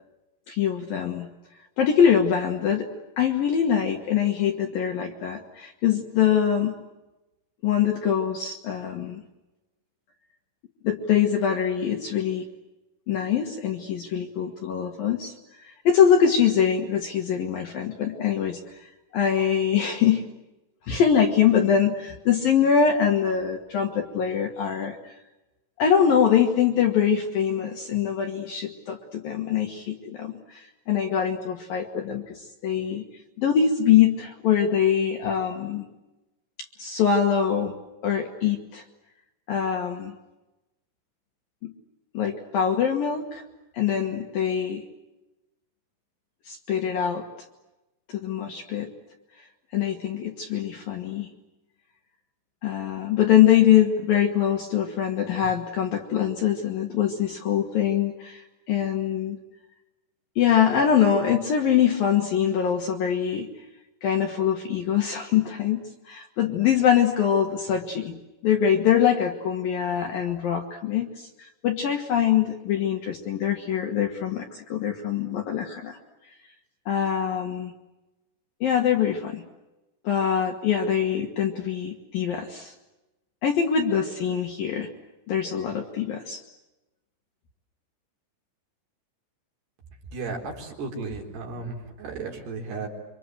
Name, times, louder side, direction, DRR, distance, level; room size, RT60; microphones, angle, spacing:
voice 1, 0.5-1.3 1.8-2.9 3.2-6.8 7.6-9.2 10.8-12.5 13.1-15.3 15.6-18.9 19.1-20.2 20.9-25.1 25.8-33.0 33.4-35.9 36.8-37.7 38.0-38.8 39.5-40.1 41.6-41.7 42.1-43.4 43.7-44.8 46.5-47.3 48.1-48.9 49.7-51.3 52.6-59.4 60.4-63.5 64.0-68.1 68.4-76.0 76.9-77.7 78.6-79.4 80.0-82.7 83.4-84.9 85.3-86.4, left 8 dB, 60° left, 4 dB, 2.6 m, -23 dB
voice 2, 90.1-92.9, right 4 dB, 55° right, 1 dB, 5.9 m, -34 dB
28.0 x 25.0 x 7.9 m, 1.0 s
omnidirectional pair, 5.7 m